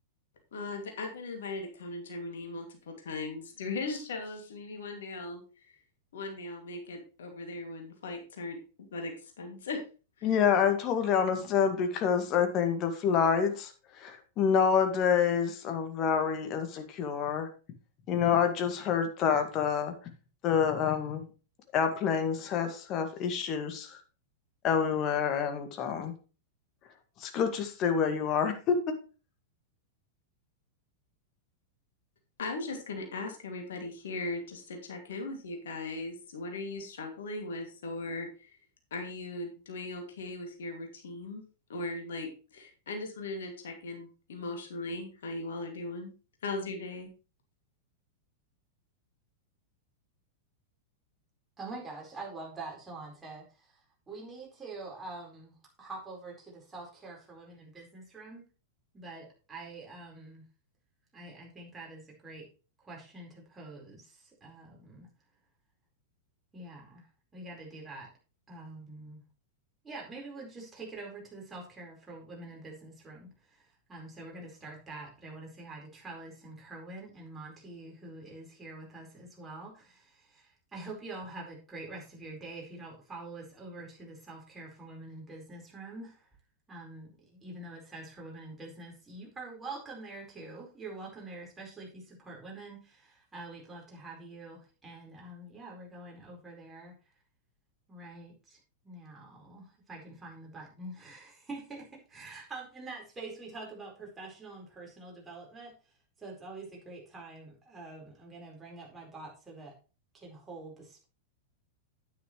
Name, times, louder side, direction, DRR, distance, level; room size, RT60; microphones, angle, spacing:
voice 1, 0.5-5.4 6.1-9.8 10.2-10.3 32.4-38.6 38.9-41.4 41.7-46.1 46.4-47.1, left 2 dB, 65° left, 4 dB, 2.5 m, -38 dB
voice 2, 10.2-13.7 14.0-17.5 18.1-19.9 20.4-21.2 21.7-24.0 24.6-26.1 27.2-28.8, left 7 dB, 35° left, 6 dB, 1.9 m, -27 dB
voice 3, 51.6-53.8 54.1-58.4 58.9-60.5 61.1-62.5 62.8-65.1 66.5-68.1 68.5-69.2 69.8-86.3 86.7-96.9 97.9-98.6 98.8-105.7 106.2-109.7 110.1-111.0, right 2 dB, 15° right, -2 dB, 4.6 m, -45 dB
9.6 x 9.2 x 3.2 m, 0.34 s
figure-of-eight pair, 95°, 0 cm